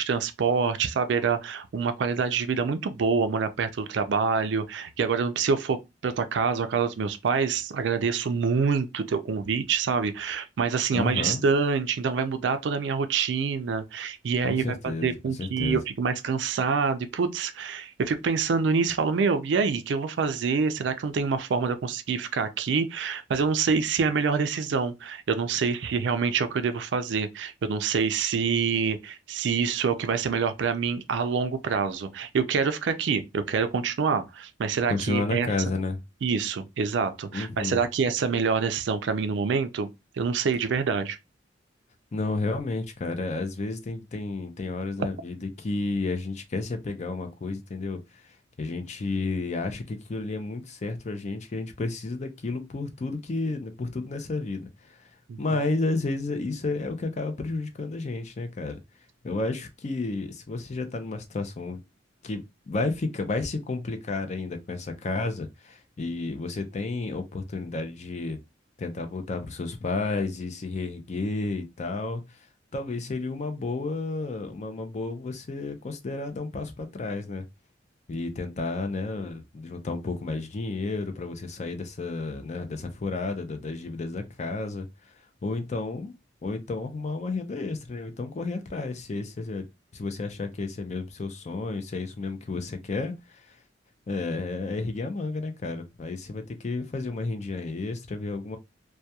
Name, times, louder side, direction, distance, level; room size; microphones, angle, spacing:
voice 1, 0.0-35.5 36.2-39.9 40.2-41.2 55.3-55.6, right 5 dB, 70° right, 0.4 m, -26 dB
voice 2, 10.9-11.4 14.4-15.1 15.4-15.8 34.9-36.0 37.3-37.8 42.1-48.2 48.6-55.1 55.4-58.8 59.2-61.8 62.2-68.4 68.8-72.4 72.7-77.5 78.1-84.9 85.4-86.1 86.4-89.7 89.9-93.6 94.1-98.6, left 3 dB, 40° left, 0.4 m, -31 dB
2.3 x 2.2 x 2.7 m
head